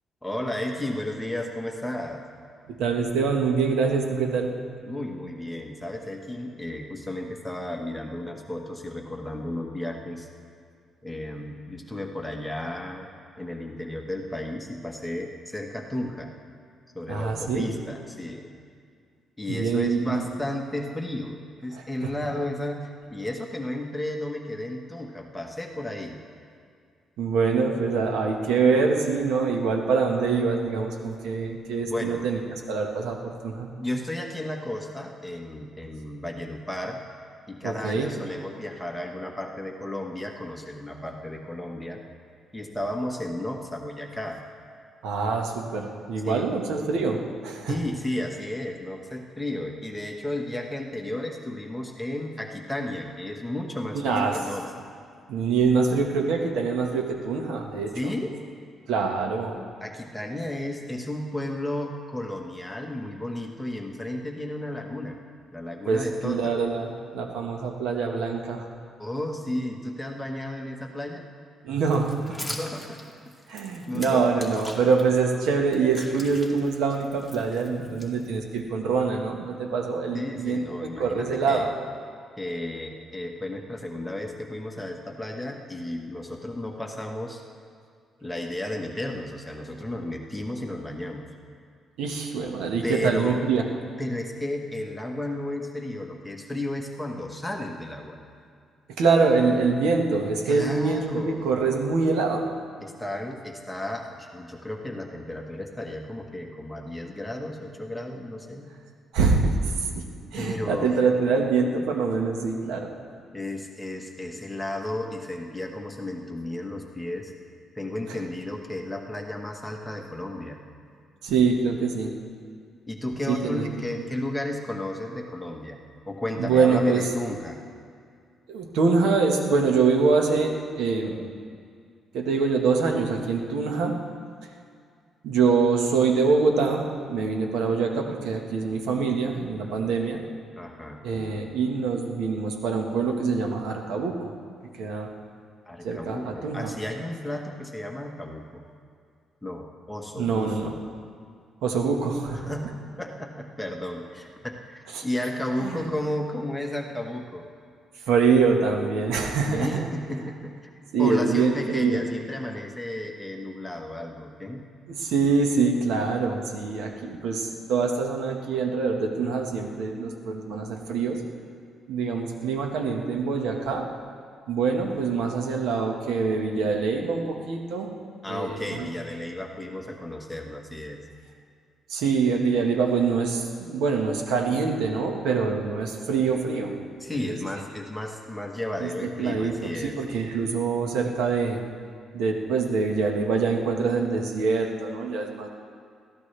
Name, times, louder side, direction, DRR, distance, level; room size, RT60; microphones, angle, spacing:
voice 1, 0.2-2.2 4.9-10.3 11.0-13.1 13.4-16.3 16.9-18.5 19.4-26.2 31.8-32.3 33.8-37.0 37.5-42.0 42.5-44.4 46.3-46.5 47.7-54.6 57.9-58.4 59.8-65.2 65.5-66.5 69.0-71.2 72.4-73.1 73.9-74.3 80.1-81.7 82.4-87.4 88.2-91.3 92.8-93.4 94.0-98.2 100.4-101.5 102.8-108.7 110.4-110.9 113.3-117.3 117.7-120.6 122.9-127.6 140.6-141.3 145.7-148.6 149.4-150.8 152.3-157.4 159.4-160.7 161.0-164.7 178.2-181.1 187.0-190.0, left 1 dB, 5° left, 1 dB, 1.5 m, -33 dB
voice 2, 2.7-4.5 17.1-17.7 19.5-20.2 21.7-22.1 27.2-32.4 32.7-33.7 37.6-38.1 45.0-47.8 53.9-54.4 55.3-57.9 58.9-59.6 65.9-68.7 71.6-72.4 73.5-80.6 81.0-81.7 92.0-93.6 99.0-102.4 109.1-109.6 109.9-110.1 110.3-112.9 121.2-122.1 123.3-123.7 126.4-127.1 128.5-131.2 132.1-134.0 135.2-140.2 141.0-144.3 144.8-145.1 145.8-146.7 150.2-150.8 151.6-152.4 154.9-155.0 155.6-155.9 158.1-159.9 160.9-162.0 164.9-171.2 171.9-173.9 174.5-177.9 178.3-178.9 181.9-186.7 187.2-187.4 188.8-188.9 189.2-191.6 192.1-195.5, right 5 dB, 85° right, 2 dB, 1.6 m, -25 dB
sound 1, 71.8-75.0 75.5-78.6, left 1 dB, 10° right, 2.5 m, -41 dB
21.5 x 14.5 x 3.4 m, 2.2 s
cardioid pair, 90°, 0 cm